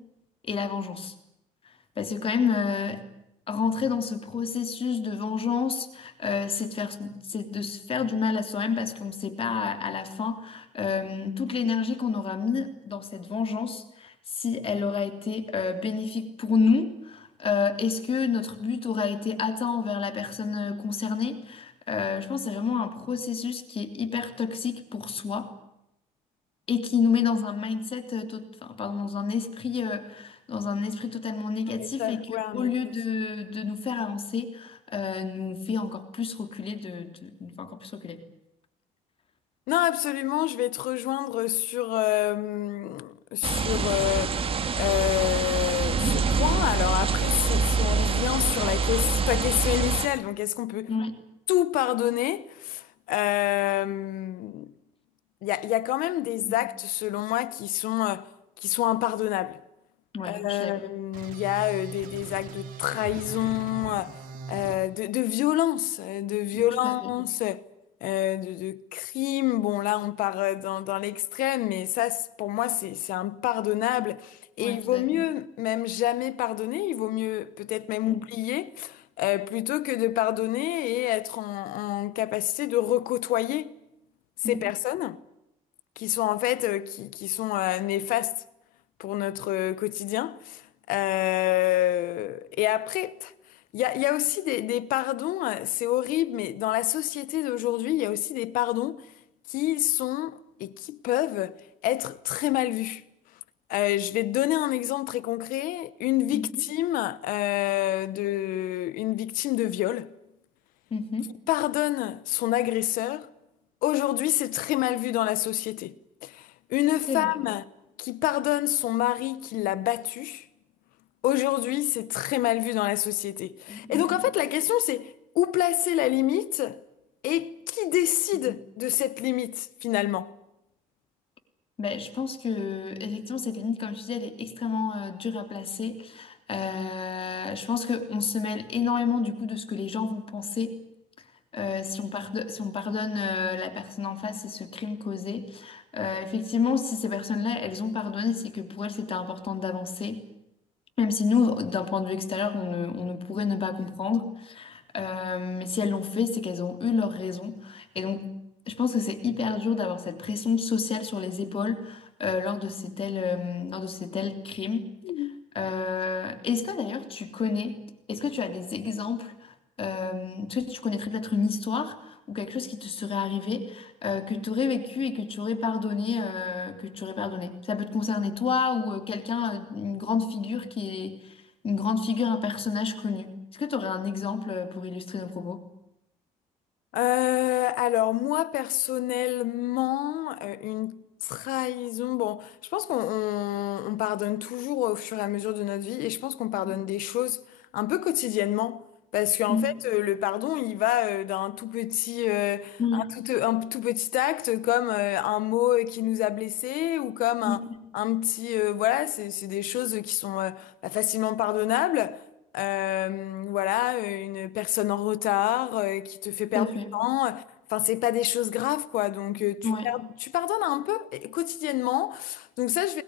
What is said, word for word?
et la vengeance. Parce que quand même, euh, rentrer dans ce processus de vengeance, euh, c'est de faire, c'est de se faire du mal à soi-même parce qu'on ne sait pas à, à la fin euh, toute l'énergie qu'on aura mis dans cette vengeance, si elle aura été euh, bénéfique pour nous. Euh, est-ce que notre but aura été atteint envers la personne concernée? Euh, je pense que c'est vraiment un processus qui est hyper toxique pour soi et qui nous met dans un mindset, euh, tot- enfin, pardon, dans un esprit, euh, dans un esprit totalement négatif et que au lieu de, de nous faire avancer, euh, nous fait encore plus reculer, de, de- nous fait encore plus reculer. Non, absolument, je vais te rejoindre sur, euh, sur euh, euh, ce point. Alors après, si, si on revient sur la question, ta question initiale, donc est-ce qu'on peut Ouais. tout pardonner? Euh, Il y a, il y a quand même des actes, selon moi, qui sont, euh, qui sont impardonnables. Ouais, je suis Euh, d'accord. Il y a euh, des, des actes de trahison, euh, de, de violence, euh, de Tout à fait. violence, euh, de, de crime. Bon, là, on part euh, dans, dans l'extrême, mais ça, c'est- pour moi, c'est, c'est impardonnable. Et Ouais, il tout vaut à fait. mieux même jamais pardonner, il vaut mieux peut-être même oublier, euh, plutôt que de pardonner et être en, en capacité de recôtoyer ces Mhm. personnes qui sont en fait euh, qui, qui sont euh, néfastes pour notre euh, quotidien. Euh, et après, il y a, il y a aussi des, des pardons, euh, c'est horrible, mais dans la société d'aujourd'hui, il y a aussi des pardons qui sont et qui peuvent être très mal vus. Euh, je vais te donner un exemple très concret. Une Mhm. victime, euh, de, une victime de viol Mhm. qui pardonne son agresseur, aujourd'hui, c'est très mal vu dans la société. Une C'est vrai. femme qui pardonne son mari qui l'a battue, aujourd'hui, c'est très mal vu dans la société. Et donc, en fait, la question, c'est où placer la limite et qui décide de cette limite, finalement? Ben, je pense que effectivement cette limite, comme je disais, elle est extrêmement euh, dure à placer. Euh, je pense qu'on se mêle énormément du coup de ce que les gens vont penser euh, si on pardonne, si on pardonne euh, la personne en face et ce crime causé. Euh, effectivement, si ces personnes-là, elles ont pardonné, c'est que pour elles, c'était important d'avancer, même si nous, d'un point de vue extérieur, on ne, on ne pourrait ne pas comprendre. Euh, mais si elles l'ont fait, c'est qu'elles ont eu leur raison. Et donc, je pense que c'est hyper dur d'avoir cette pression sociale sur les épaules euh, lors de ces tels, euh, lors de ces tels crimes. Euh, est-ce que d'ailleurs tu connais, est-ce que tu as des exemples, euh, tu sais, tu connaîtrais peut-être une histoire ou quelque chose qui te serait arrivé, euh, que tu aurais vécu et que tu aurais pardonné, euh, que tu aurais pardonné. Ça peut te concerner toi ou euh, quelqu'un, euh, une grande figure qui est une grande figure, un personnage connu. Est-ce que tu aurais un exemple euh, pour illustrer nos propos? Euh, alors moi personnellement, euh, une trahison, bon, je pense qu'on on, on pardonne toujours au fur et à mesure de notre vie et je pense qu'on pardonne des choses un peu quotidiennement parce qu'en fait euh, le pardon il va euh, d'un tout petit euh, un Mm. tout un tout petit acte comme euh, un mot qui nous a blessés ou comme un Mm. un petit euh, voilà c'est c'est des choses qui sont euh, bah, facilement pardonnables. Euh, voilà, une personne en retard euh, qui te fait Tout à perdre du fait. temps. Enfin, c'est pas des choses graves, quoi. Donc, euh, tu, Ouais. per- tu pardonnes un peu euh, quotidiennement. Donc ça, je vais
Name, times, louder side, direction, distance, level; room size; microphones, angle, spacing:
voice 1, 0.4-1.1 2.0-3.0 3.5-25.5 26.7-38.2 47.5-47.7 50.9-51.2 56.4-56.6 60.1-60.8 66.5-67.1 74.6-75.2 78.0-78.2 84.4-84.7 106.3-106.5 110.9-111.3 117.1-117.4 123.7-124.2 128.3-128.5 131.8-140.7 141.5-150.2 151.0-158.3 158.7-164.8 165.5-167.7 168.1-181.3 181.6-185.7 196.6-196.8 199.5-199.7 202.8-203.1 207.5-207.7 216.5-216.9 219.6-219.9, left 5 dB, 40° left, 3.4 m, -29 dB
voice 2, 31.8-32.7 39.7-44.4 44.8-50.9 51.5-54.7 55.4-58.3 58.6-59.6 60.2-64.2 64.5-67.6 68.0-83.7 84.5-85.2 86.0-88.4 89.0-90.6 90.9-93.3 93.7-99.1 99.5-101.6 101.8-103.0 103.7-110.1 111.5-113.3 113.8-115.9 116.2-117.6 118.0-120.4 121.2-126.8 127.2-130.3 165.0-165.3 186.9-197.4 197.7-198.8 199.1-207.6 207.9-212.2 212.5-217.4 217.7-223.0, left 15 dB, 90° left, 1.1 m, -27 dB
sound 1, 43.4-50.1, right 5 dB, 40° right, 2.4 m, -26 dB
sound 2, 61.1-64.8, right 6 dB, 80° right, 3.2 m, -40 dB
21.0 x 21.0 x 9.8 m
cardioid pair, 100°, 14 cm